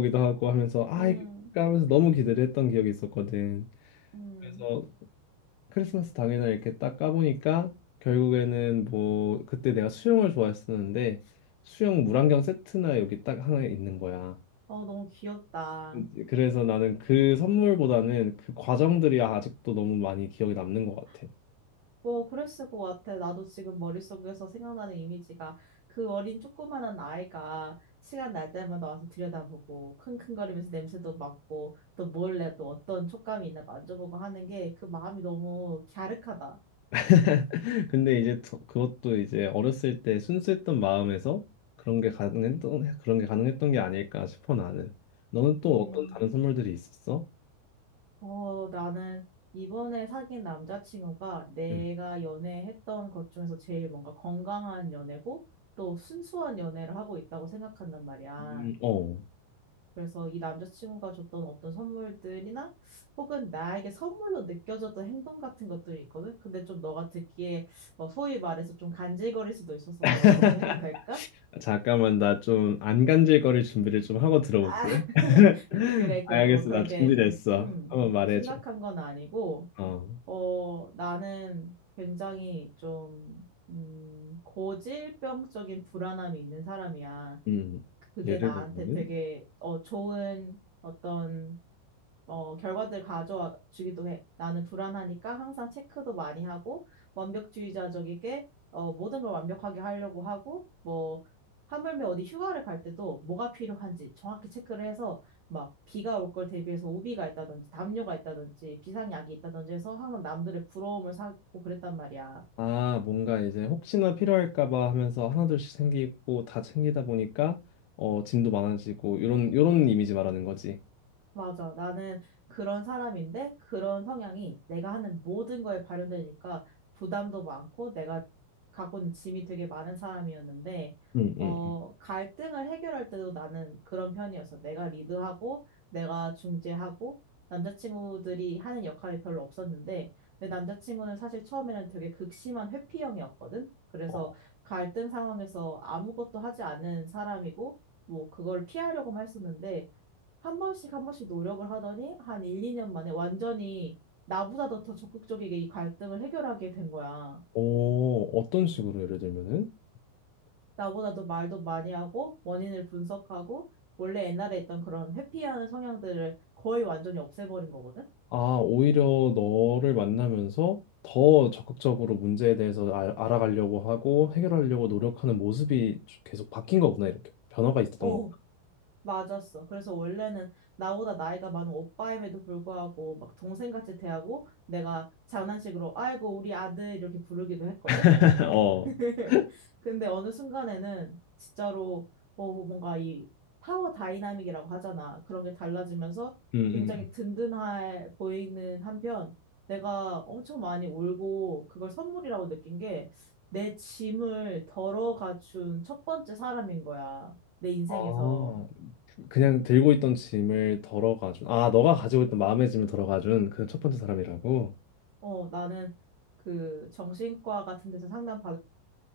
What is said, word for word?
기도 하고 하면서 아 이거 음, 하면서 너무 기대를 했던 기억이 있었거든. 음, 그래서 크리스마스 당일날 이렇게 딱 까보니까 결국에는 뭐 그때 내가 수영을 좋아했었는데 수영 물안경 세트나 여기 딱 하나 있는 거야. 어, 너무 귀엽다. 그래서 나는 그 선물보다는 그 과정들이 아직도 너무 많이 기억에 남는 것 같아. 뭐, 그랬을 것 같아. 나도 지금 머릿속에서 생각나는 이미지가 그 어린 조그마한 아이가 시간 날 때마다 와서 들여다보고 킁킁거리면서 냄새도 맡고 또 몰래 또 어떤 촉감이 있나 만져보고 하는 게 그 마음이 너무 갸륵하다. 근데 이제 더- 그것도 이제 어렸을 때 순수했던 마음에서 그런 게 가능했던 그런 게 가능했던 게 아닐까 싶어 나는. 너는 또 어떤 음. 다른 선물들이 있었어? 어, 나는 이번에 사귄 남자친구가 응. 내가 연애했던 것 중에서 제일 뭔가 건강한 연애고 또 순수한 연애를 하고 있다고 생각한단 말이야. 음, 어. 그래서 이 남자친구가 줬던 어떤 선물들이나 혹은 나에게 선물로 느껴졌던 행동 같은 것들이 있거든. 근데 좀 너가 듣기에 뭐 소위 말해서 좀 간질거릴 수도 있어서 공유해도 될까? 잠깐만 나 좀 안 간질거릴 준비를 좀 하고 아, 들어볼게. 그래, 그래. 뭐 알겠어, 나 그렇게 준비됐어. 음, 한번 말해줘. 심각한 건 아니고 어. 어, 나는 굉장히 좀 음, 고질병적인 불안함이 있는 사람이야. 음. 그게 예를 나한테 들면은? 되게 어, 좋은 어떤 어, 결과들 가져와 주기도 해. 나는 불안하니까 항상 체크도 많이 하고 완벽주의자적이게 어, 모든 걸 완벽하게 하려고 하고 뭐 하물며 어디 휴가를 갈 때도 뭐가 필요한지 정확히 체크를 해서 막 비가 올 걸 대비해서 우비가 있다든지 담요가 있다든지 비상약이 있다든지 해서 항상 남들의 부러움을 사고 그랬단 말이야. 아, 뭔가 이제 혹시나 필요할까 봐 하면서 하나둘씩 챙기고 다 챙기다 보니까 어, 짐도 많아지고 요런 요런 이미지 말하는 거지. 맞아. 나는 그런 사람인데 그런 성향이 내가 하는 모든 거에 발현되니까 부담도 많고 내가 갖고 있는 짐이 되게 많은 사람이었는데 응, 응, 어, 갈등을 해결할 때도 나는 그런 편이었어. 내가 리드하고 내가 중재하고 남자친구들이 하는 역할이 별로 없었는데 내 남자친구는 사실 처음에는 되게 극심한 회피형이었거든. 그래서 갈등 상황에서 아무것도 하지 않은 사람이고 뭐 그걸 피하려고만 했었는데 한 번씩 한 번씩 노력을 하더니 한 일, 이 년 만에 완전히 나보다도 더 적극적이게 이 갈등을 해결하게 된 거야. 오, 어떤 식으로 예를 들면은? 나보다도 말도 많이 하고 원인을 분석하고 원래 옛날에 있던 그런 회피하는 성향들을 거의 완전히 없애버린 거거든. 아, 오히려 너를 만나면서 더 적극적으로 문제에 대해서 알, 알아가려고 하고 해결하려고 노력하는 모습이 계속 바뀐 거구나, 이렇게. 변화가 있었던 거. 오, 맞았어. 그래서 원래는 나보다 나이가 많은 오빠임에도 불구하고 막 동생같이 대하고 내가 장난식으로 아이고 우리 아들 이렇게 부르기도 했거든. 어. 근데 어느 순간에는 진짜로 뭐 뭔가 이 파워 다이나믹이라고 하잖아. 그런 게 달라지면서 음, 음. 굉장히 든든해 보이는 한편 내가 엄청 많이 울고 그걸 선물이라고 느낀 게 내 짐을 덜어 갖춘 첫 번째 사람인 거야. 내 인생에서. 아, 그냥 들고 있던 짐을 덜어가준. 아, 너가 가지고 있던 마음의 짐을 덜어가준 그 첫 번째 사람이라고? 어, 나는 그 정신과 같은 데서 상담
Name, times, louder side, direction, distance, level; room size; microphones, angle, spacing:
voice 1, 0.0-1.3 1.5-3.7 4.4-4.9 5.7-7.7 8.0-11.2 11.7-14.4 15.9-21.3 36.9-38.4 38.7-41.4 41.9-44.9 45.3-46.8 47.1-47.2 51.7-51.8 58.4-59.2 70.0-70.8 71.1-71.3 71.6-78.5 79.8-80.2 87.5-87.8 88.2-89.0 112.6-117.6 118.0-120.8 131.1-131.6 144.2-144.3 157.6-159.7 168.3-170.8 171.0-177.2 177.5-178.2 187.9-188.9 189.3-189.5 196.5-196.9 207.9-208.9 209.2-214.7, left 11 dB, 85° left, 3.0 m, -26 dB
voice 2, 0.9-1.5 4.1-4.6 14.7-16.1 21.1-21.2 22.0-27.7 28.0-31.7 32.0-36.6 45.6-46.2 48.2-49.2 49.5-55.4 55.8-58.7 60.0-71.2 74.6-75.5 75.7-77.1 77.6-77.9 78.3-79.7 80.3-87.4 88.2-90.6 90.8-91.6 92.3-98.4 98.7-100.6 100.8-101.2 101.7-105.2 105.5-112.4 121.3-126.6 127.0-128.2 128.7-130.9 131.4-135.6 135.9-137.1 137.5-140.1 140.4-143.7 143.9-147.7 148.1-149.8 150.4-153.9 154.3-155.0 155.3-157.4 160.8-163.6 164.0-168.0 178.0-178.3 179.0-180.5 180.8-184.4 184.7-188.0 188.8-189.3 189.8-192.0 192.4-193.2 193.6-196.3 196.7-199.3 199.7-203.3 203.5-207.4 207.6-208.6 215.2-215.9 216.4-218.6, right 3 dB, 90° right, 1.5 m, -36 dB
8.3 x 3.1 x 5.9 m
omnidirectional pair, 5.8 m